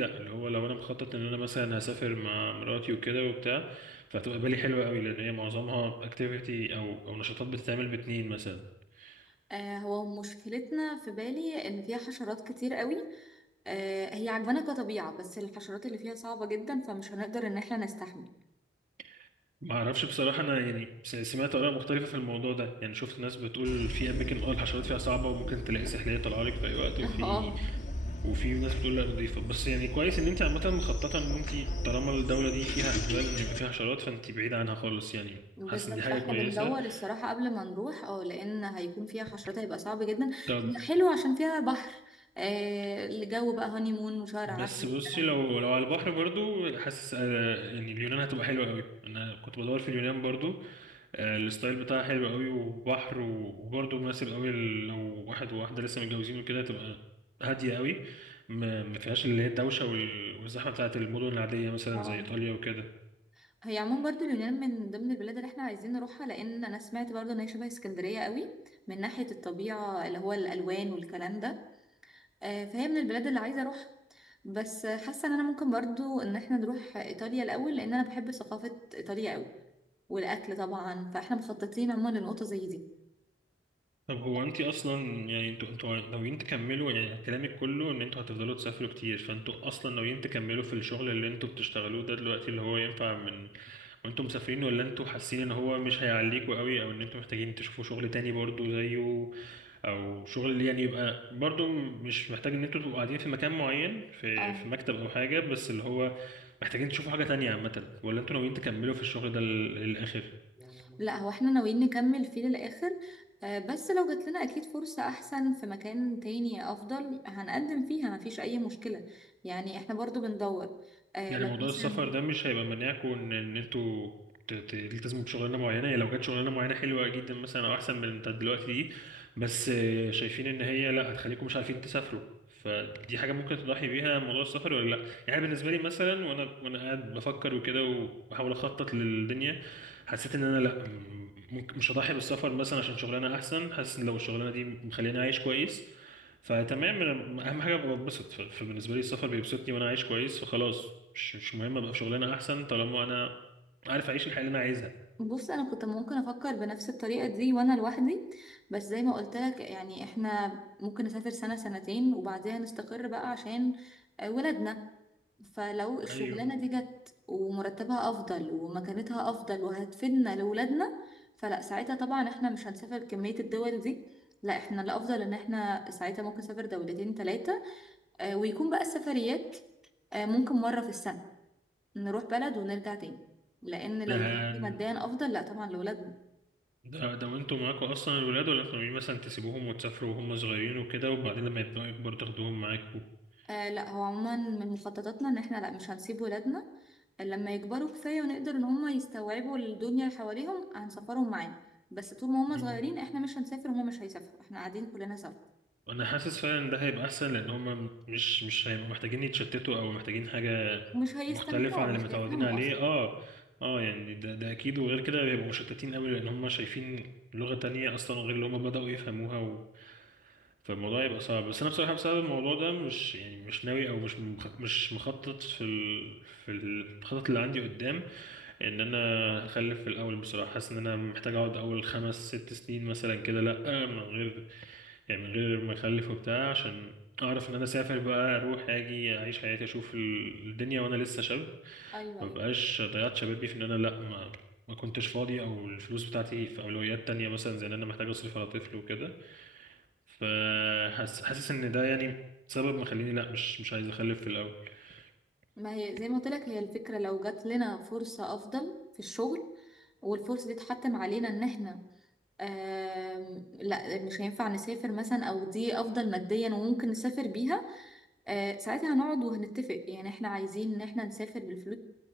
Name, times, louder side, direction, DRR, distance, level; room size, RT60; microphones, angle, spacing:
voice 1, 0.0-8.6 9.0-9.3 19.0-19.3 19.6-27.8 28.2-37.0 40.5-40.7 44.5-57.0 57.4-62.9 84.1-110.3 121.3-124.1 124.5-132.2 132.5-153.3 153.8-154.9 166.1-166.4 184.1-184.7 186.8-193.0 202.5-202.8 205.9-210.8 211.3-217.1 217.3-244.3 244.7-249.8 250.1-252.1 252.5-255.1, right 3 dB, 50° right, 6 dB, 1.8 m, -33 dB
voice 2, 9.5-13.3 13.7-18.3 27.0-27.6 35.6-42.0 42.4-45.3 61.9-62.3 63.6-68.5 68.9-71.6 72.4-73.8 74.2-79.5 80.1-82.8 104.4-104.6 110.6-120.7 121.1-122.0 155.2-164.8 165.6-166.9 167.3-170.9 171.4-174.0 174.4-177.9 178.2-179.4 180.1-181.2 181.9-183.2 183.6-184.2 184.5-186.1 193.5-196.6 197.2-201.5 201.9-204.1 204.5-205.3 210.9-212.6 241.9-242.4 255.6-258.7 259.0-259.4 260.0-261.8 262.4-268.0 268.3-271.8, equal, 5° right, 5 dB, 2.9 m, -34 dB
sound 1, 23.7-33.6, left 1 dB, 45° left, 2.1 m, -34 dB
29.5 x 15.0 x 9.4 m, 0.91 s
head